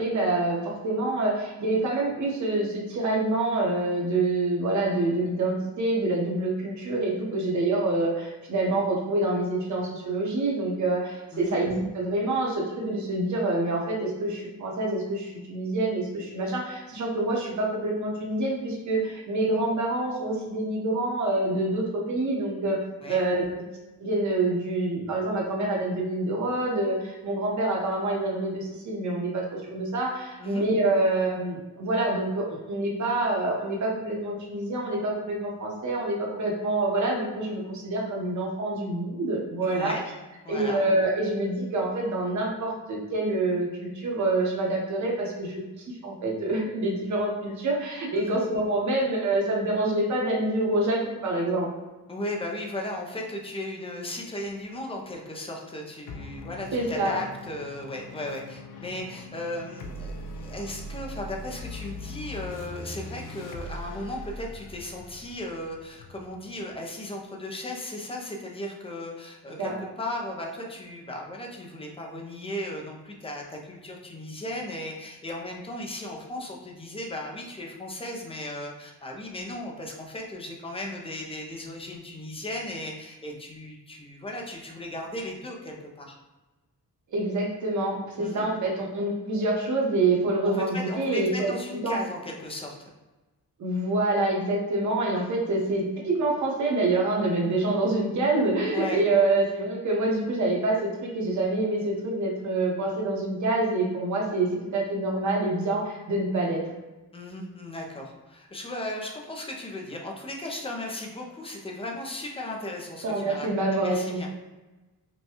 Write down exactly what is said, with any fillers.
Et bah, forcément, heu, il y avait quand même eu ce ce tiraillement, heu, de voilà, de de l'identité, de la double culture et tout, que j'ai d'ailleurs, heu, finalement retrouvé dans mes études en sociologie. Donc, heu, c'est ça Mmh. existe vraiment ce truc de se dire, heu: «Mais en fait, est-ce que je suis française? Est-ce que je suis tunisienne? Est-ce que je suis machin?» Sachant que moi, je suis pas complètement tunisienne puisque mes grands-parents sont aussi des migrants, heu, de d'autres pays, donc, heu Ouais. heu, qui qui viennent, heu, du par exemple, ma grand-mère, elle vient de l'île de Rhodes, heu, mon grand-père, apparemment, il viendrait de Sicile, mais on n'est pas trop sûr de ça. Mmh mh. Mais, hem, voilà, donc on on n'est pas, heu, on n'est pas complètement tunisien, on n'est pas complètement français, on n'est pas complètement, heu, voilà, donc moi, je me considère comme une enfant du monde, voilà. Ouais, Et voilà. heu et je me dis qu'en fait, dans n'importe quelle, heu, culture, heu, je m'adapterai parce que je kiffe, en fait, heu, les différentes cultures et qu'en Mmh. ce moment même, heu, ça me dérangerait pas d'aller vivre au Japon, par exemple. Ouais, bah, oui, voilà, en fait, tu es une, heu, citoyenne du monde en quelque sorte. Tu voilà, tu C'est ça. t'adaptes, heu, ouais, ouais, ouais. Mais, hem, est-ce que enfin, d'après ce que tu me dis, heu, c'est vrai qu'à un moment, peut-être, tu t'es sentie, heu, comme on dit, heu, assise entre deux chaises, c'est ça? C'est-à-dire que, heu, quelque Ça. part, bah, toi, tu bah, voilà, tu ne voulais pas renier, heu, non plus ta ta culture tunisienne et et en même temps, ici en France, on te disait: «Bah, oui, tu es française, mais, heu, ah oui, mais non, parce qu'en fait, j'ai quand même des des des origines tunisiennes» et et tu tu voilà, tu tu voulais garder les deux quelque part. Exactement, c'est Mmh ça, mh. en fait. On on est plusieurs choses et il faut le On veut te mettre on revendiquer voulait et te il faut mettre dans être une content. case en quelque sorte. Voilà, exactement et en Mmh. fait, c'est typiquement français d'ailleurs, hein, de mettre des gens dans une case Ouais. et heu, c'est vrai que moi, du coup, j'avais pas ce truc et j'ai jamais aimé ce truc d'être, heu, coincée dans une case et pour moi, c'est c'est tout à fait normal et bien de ne pas l'être. Mmh mh. Mmh, d'accord. Je vois je comprends ce que tu veux dire. En tous les cas, je te remercie beaucoup, c'était vraiment super intéressant Je ce te que tu m'as remercie de raconté. m'avoir Merci écoutée. bien.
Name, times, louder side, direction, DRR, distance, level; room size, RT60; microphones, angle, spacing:
voice 1, 0.0-22.8 23.1-23.5 24.0-40.0 40.5-51.7 56.7-57.2 69.6-69.7 87.1-91.5 91.8-92.0 93.6-106.6 113.0-114.3, right 2 dB, 55° right, -2 dB, 1.0 m, -26 dB
voice 2, 39.6-40.0 40.4-40.8 48.1-48.4 52.1-86.1 88.2-88.4 90.5-92.9 95.2-95.4 98.7-99.0 107.1-114.3, left 1 dB, 15° left, 0 dB, 0.5 m, -36 dB
sound 1, 56.1-66.9, left 1 dB, 65° left, 0.5 m, -41 dB
5.3 x 2.2 x 2.9 m, 1.1 s
wide cardioid pair, 165°, 35 cm